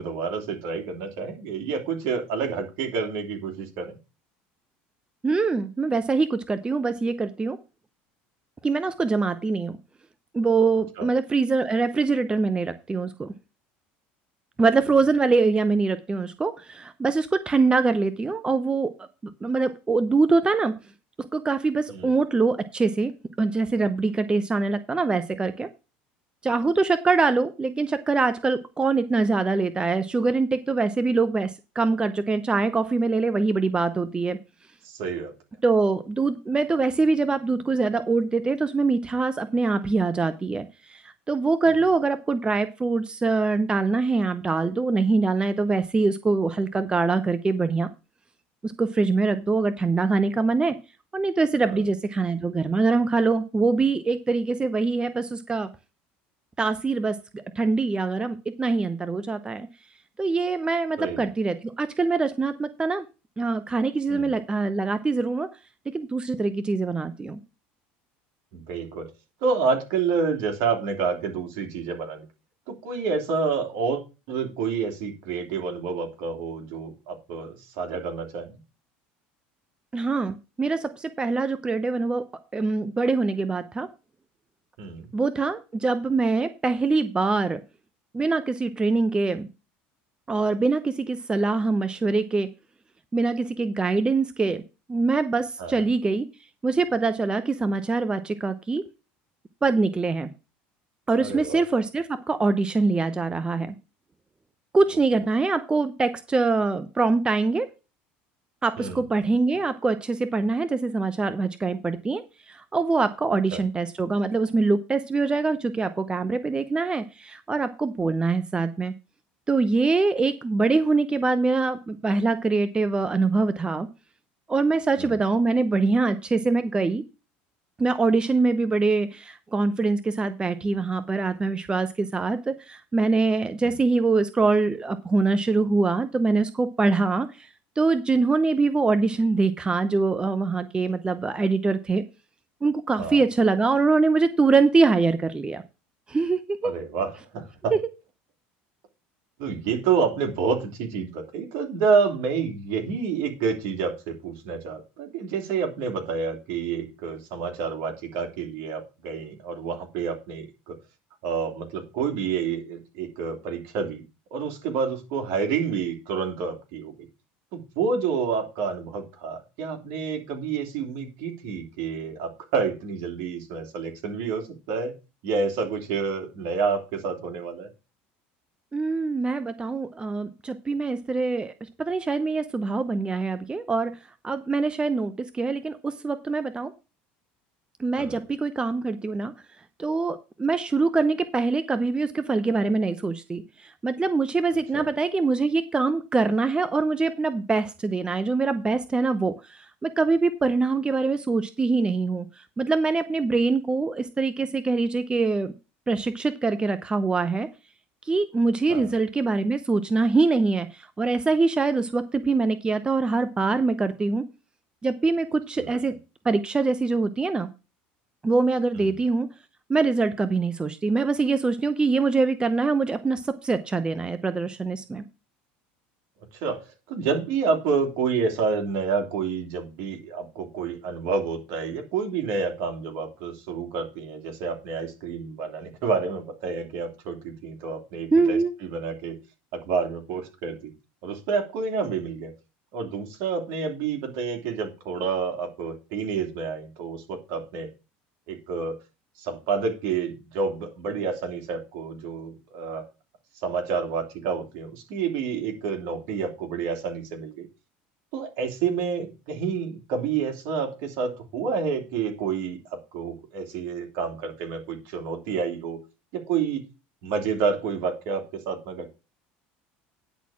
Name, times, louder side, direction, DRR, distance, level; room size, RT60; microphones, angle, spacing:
voice 1, 0.0-4.0 11.0-11.1 21.9-22.1 34.8-35.3 41.7-41.8 51.7-51.8 61.0-61.2 64.1-64.3 68.5-69.1 69.4-72.3 72.7-78.6 84.8-85.1 95.6-95.8 101.1-101.6 108.8-109.0 113.5-113.6 125.0-125.1 133.6-133.7 143.0-143.2 146.6-147.7 149.4-160.7 161.2-164.0 164.3-166.9 167.5-174.9 175.2-177.7 188.0-188.2 194.7-194.9 208.7-208.9 215.6-215.8 218.7-218.9 226.4-239.2 239.6-240.7 241.0-242.3 242.7-247.7 248.3-248.7 249.2-252.8 253.4-257.5 258.1-265.8 266.1-266.6 267.0-268.9, right 5 dB, 70° right, 4 dB, 3.0 m, -28 dB
voice 2, 5.2-7.6 8.6-9.7 10.3-13.3 14.6-18.9 19.4-20.7 21.3-23.1 23.4-25.7 26.4-34.4 35.6-47.9 48.6-50.7 51.1-55.7 56.6-59.7 60.2-63.1 63.4-65.5 65.9-67.4 79.9-83.9 85.1-87.6 88.1-89.5 90.3-92.5 93.1-94.6 94.9-96.3 96.6-98.8 99.6-100.3 101.1-103.7 104.7-107.7 108.6-112.2 112.5-118.9 119.5-123.9 124.5-127.0 127.8-137.3 137.8-142.0 142.6-145.6 146.1-146.8 147.7-147.8 178.7-181.5 181.8-184.0 184.2-186.7 187.8-189.3 189.8-202.2 202.6-205.5 205.9-207.5 208.1-214.2 214.8-216.0 216.2-217.5 218.2-219.3 219.7-225.0 238.1-238.5, right 3 dB, 20° right, 11 dB, 0.8 m, -24 dB
10.0 x 4.3 x 7.1 m, 0.29 s
supercardioid pair, 100°, 5 cm